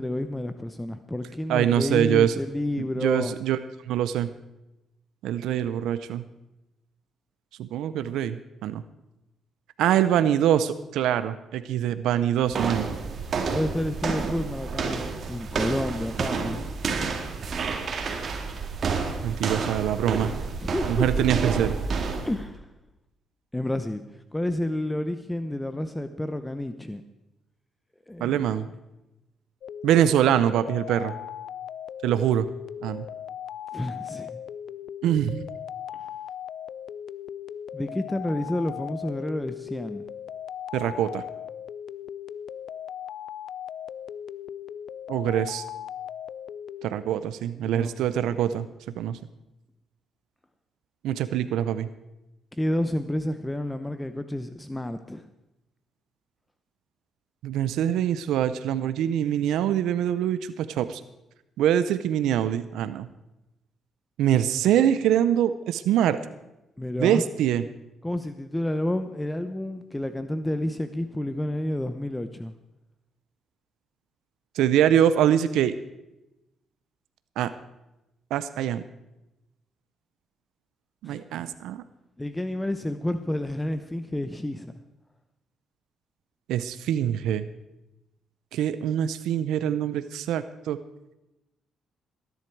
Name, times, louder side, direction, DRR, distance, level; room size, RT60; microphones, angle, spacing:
voice 1, 0.0-3.3 13.5-16.6 20.6-21.3 22.2-22.7 23.5-27.0 28.1-28.5 33.7-34.3 35.9-36.0 37.7-40.0 47.6-48.3 52.5-55.3 66.8-67.2 68.0-72.5 81.0-81.2 82.2-84.7, left 1 dB, 10° left, 10 dB, 0.7 m, -30 dB
voice 2, 1.5-2.3 3.0-3.6 3.9-4.3 5.2-6.2 7.6-8.8 9.8-12.9 19.2-20.3 20.9-21.7 28.2-28.7 29.8-31.1 32.0-32.5 32.8-33.1 35.0-35.4 40.7-41.2 45.1-45.6 46.8-48.7 49.0-49.2 51.0-51.9 57.4-61.0 61.6-63.1 64.2-66.2 67.0-67.6 74.5-75.7 77.4-77.5 78.3-78.8 81.0-81.8 86.5-87.5 88.5-90.8, right 10 dB, 85° right, 13 dB, 0.6 m, -24 dB
sound 1, 12.5-22.4, right 4 dB, 55° right, 2.0 m, -29 dB
sound 2, 29.6-46.9, left 9 dB, 70° left, 0.5 m, -38 dB
19.0 x 11.0 x 4.6 m, 0.95 s
cardioid pair, 90°, 0 cm